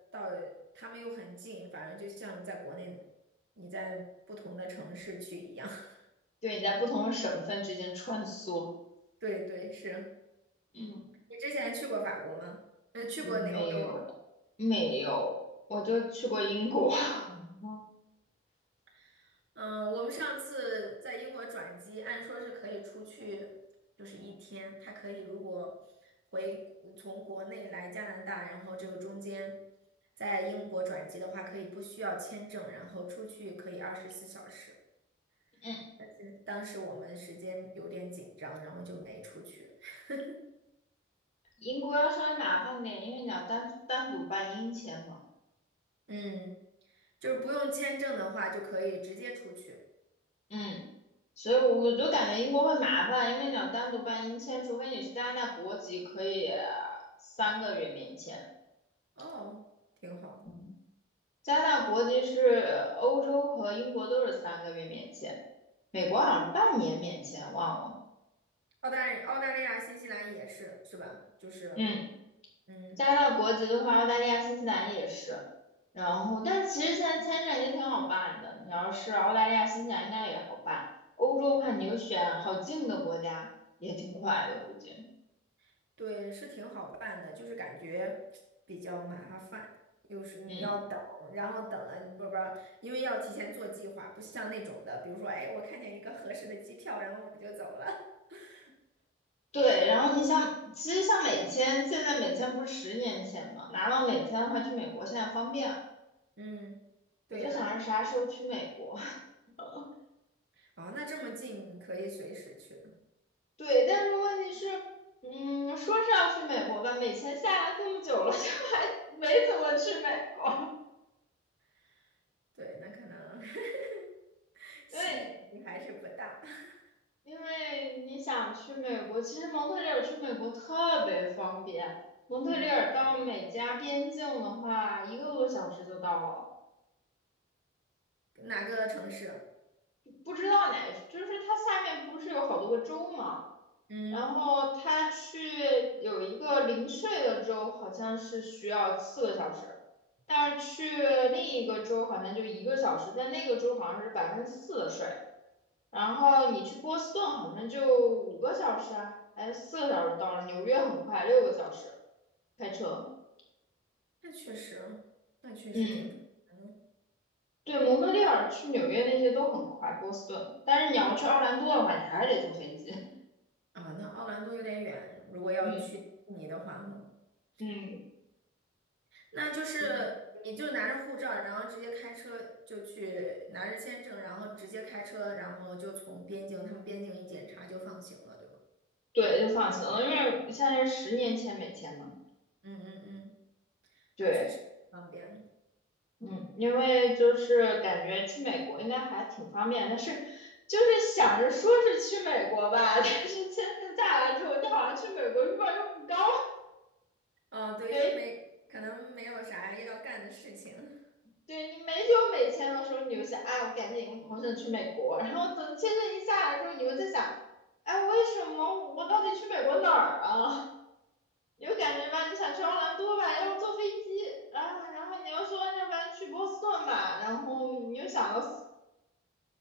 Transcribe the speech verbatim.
到他们又很近，反正就像在国内你在不同的城市去一样。对，你在不同的省份之间穿梭。对对是。嗯，你之前去过法国吗？呃，去过哪个没欧洲啊？有，没有，我就去过英国。嗯，我们上次在英国转机，按说是可以出去，就是一天，还可以如果回从国内来加拿大，然后这个中间在英国转机的话，可以不需要签证，然后出去可以二十四小时。嗯，但是当时我们时间有点紧张，然后就没出去。英国要稍微麻烦点，因为你要单单独办英签嘛。嗯，就是不用签证的话，就可以直接出去。嗯，所以我就感觉英国会麻烦，因为你要单独办英签，除非你是加拿大国籍，可以三个月免签。哦，挺好。嗯，加拿大国籍是欧洲和英国都是三个月免签，美国好像半年免签，忘了。澳大利澳大利亚、新西兰也是，是吧？就是，嗯，加嗯，拿大国籍的话，澳大利亚、新西兰也是。然后，但其实现在签证也挺好办的，你要是澳大利亚、新西兰应该也好办。欧洲的话，你就选好近的国家，也挺快的，估计。对，是挺好办的，就是感觉比较麻烦，又是你要嗯，等，然后等了，不不，因为要提前做计划，不像那种的，比如说，哎，我看见一个合适的机票，然后我们就走了。对。然后你像，其实像美签，现在美签不是十年前嘛，拿到美签的话，去美国现在方便了。嗯，我就想着对的。啥时候去美国。哦，那这么近，可以随时去。对，但是问题是，嗯，说是要去美国吧，美签下来这么久了，就还没怎么去美国。对，那可能因为吸引力还是不大。因为你想去美国，其实蒙特利尔去美国特别方便。蒙特利嗯，尔到美加边境的话，一个多小时就到了。哪个城市？不知道哪，就是它下面不是有好多个州嘛？然嗯，后他去有一个零税的州，好像是需要四个小时，但是去另一个州好像就一个小时，但那个州好像是百分之四的税。然后你去波士顿好像就五个小时啊，还是四个小时到了。纽约很快，六个小时开车。那确实，那确实挺嗯，难的。对，蒙特利尔去纽约那些都很快，波士顿。但是你要去奥兰多的话，你还是得坐飞机。啊，那奥兰多有点远，如果要去嗯，迪士尼的话，嗯，那就是你就拿着护照，然后直接开车就去，拿着签证，然后直接开车，然后就从边境，他们边境一检查就放行了，对吧？对，就放心了，因为现在是十年签美签嘛。嗯嗯嗯，那确实对。方便。嗯，因为就是感觉去美国应该还挺方便，但是就是想着说是去美国吧，但是签字下来之后，你好像去美国欲望又不高。哦，对，因为没，没可能没有啥要干的事情。对，你没有美签的时候，你就想，哎，我赶紧好想去美国，然后等签证一下来之后，你又在想，哎，为什么我到底去美国哪儿啊？你就感觉吧，你想去奥兰多吧，要坐飞机，然后然后你又说要不然去波士顿吧，然后你又想了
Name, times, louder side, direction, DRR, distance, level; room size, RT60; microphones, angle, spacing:
voice 1, 0.1-3.1 3.6-6.0 9.2-10.1 11.3-12.6 12.9-14.1 18.9-19.2 19.5-23.5 24.0-25.7 26.3-29.6 30.2-34.7 36.0-40.4 46.1-46.6 47.2-49.8 59.2-59.6 60.0-60.5 68.8-71.8 72.7-73.0 76.1-76.4 86.0-88.2 88.7-89.7 90.1-98.7 106.4-106.8 107.3-107.7 110.6-112.8 122.6-124.1 124.5-126.8 132.5-132.7 138.4-139.4 143.9-144.3 164.2-165.0 165.4-166.1 166.5-166.7 173.7-177.1 179.1-188.6 192.6-193.3 194.2-194.6 194.9-195.4 207.5-208.3 208.7-211.0, right 1 dB, 75° right, -1 dB, 1.8 m, -39 dB
voice 2, 6.4-8.7 10.7-11.0 13.2-14.0 14.6-15.4 15.7-17.8 35.6-35.8 41.6-45.2 50.5-50.8 51.4-57.0 57.4-58.5 60.4-60.7 61.4-65.4 65.9-67.9 71.8-72.0 73.0-75.4 75.9-80.8 81.2-83.5 83.8-85.0 90.5-90.7 99.5-105.8 107.3-109.2 109.6-109.9 113.6-114.8 115.2-120.7 124.9-125.4 127.3-131.9 132.3-136.4 140.1-143.4 144.1-149.7 150.3-155.2 155.9-161.9 162.6-163.0 165.7-166.1 167.7-173.1 175.6-175.8 177.6-178.0 189.1-192.1 194.2-194.5 196.2-206.5 207.9-208.1 211.5-217.3 217.9-220.6 221.6-228.6, left 1 dB, 35° left, 0 dB, 2.3 m, -30 dB
12.5 x 4.5 x 5.6 m, 0.87 s
head